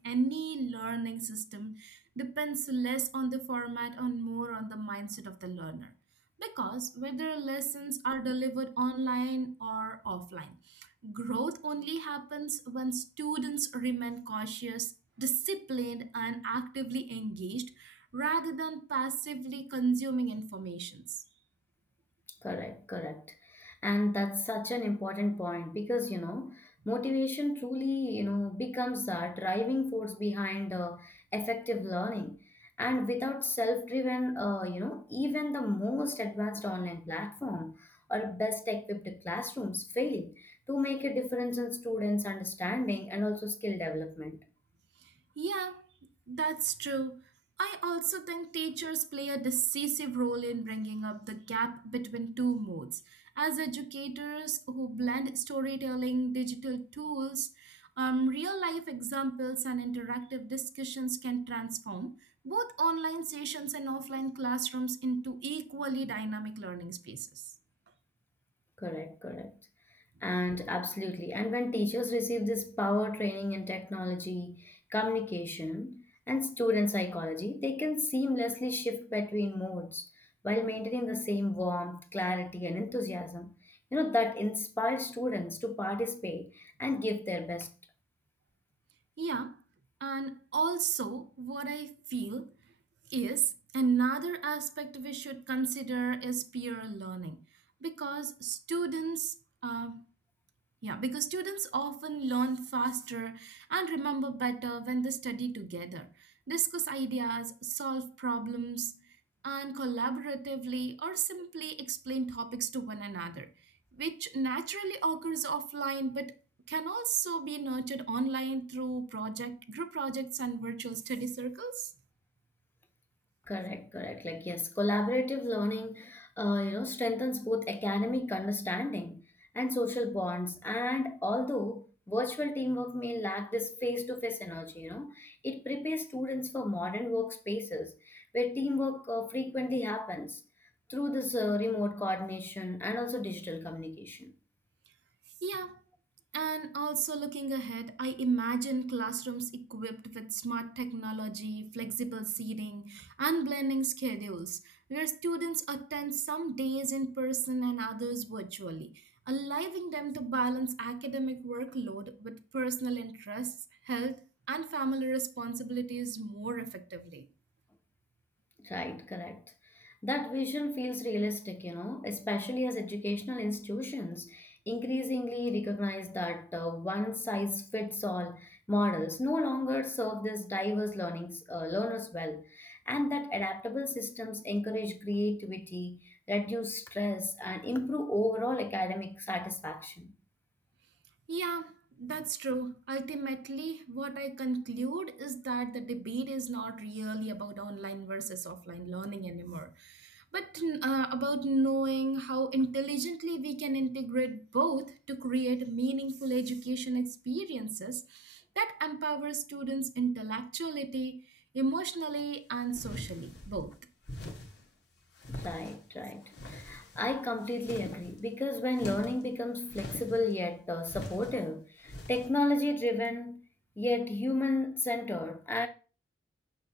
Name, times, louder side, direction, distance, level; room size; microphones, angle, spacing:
voice 1, 0.0-5.9 6.4-10.5 11.0-14.9 15.2-21.0 45.4-45.8 46.3-47.2 47.6-52.9 53.4-62.1 62.4-67.3 89.2-89.6 90.0-92.5 93.1-97.4 97.8-99.3 99.6-100.0 100.8-106.1 106.5-109.1 109.4-113.5 113.9-116.3 116.7-121.9 145.4-145.8 146.3-154.6 154.9-158.9 159.3-163.6 163.9-164.2 164.5-167.3 191.3-191.7 192.0-211.2 211.5-213.7, right 4 dB, 60° right, 0.5 m, -34 dB
voice 2, 22.4-44.4 68.8-69.6 70.2-87.7 123.5-129.2 129.5-140.4 140.9-144.3 168.6-169.4 169.7-190.1 215.3-223.4 223.8-225.7, left 1 dB, 10° left, 0.4 m, -33 dB
sound 1, 212.7-213.6 214.1-214.6 215.2-215.8 216.3-217.1 217.5-218.2 218.7-219.3 219.7-220.3 220.9-221.3 221.8-222.3, left 1 dB, 55° left, 1.2 m, -43 dB
6.5 x 5.9 x 2.8 m
head